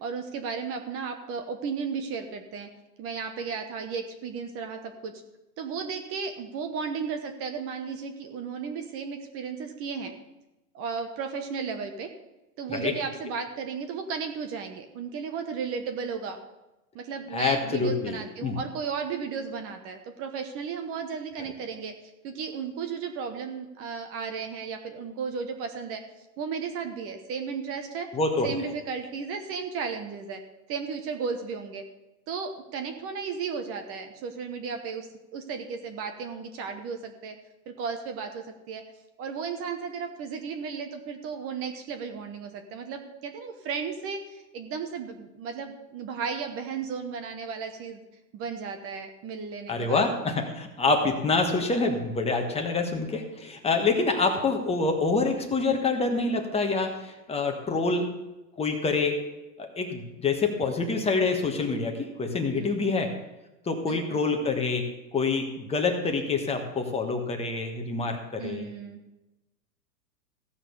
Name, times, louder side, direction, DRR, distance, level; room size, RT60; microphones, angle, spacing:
voice 1, 0.0-2.7 3.0-5.1 5.6-10.1 10.7-12.1 12.6-16.4 16.9-21.9 22.2-26.0 26.4-28.1 28.4-30.4 30.7-31.8 32.3-35.1 35.3-37.4 37.7-38.8 39.2-48.0 48.3-50.0 62.5-62.8 63.8-64.2 68.4-69.0, right 6 dB, 30° right, 6 dB, 1.1 m, -34 dB
voice 2, 17.3-18.6 28.1-28.5 49.7-58.1 58.6-59.2 59.6-63.1 63.7-64.9 65.1-68.7, left 3 dB, 10° left, 4 dB, 1.3 m, -26 dB
15.5 x 6.0 x 6.9 m, 0.99 s
hypercardioid pair, 135°, 49 cm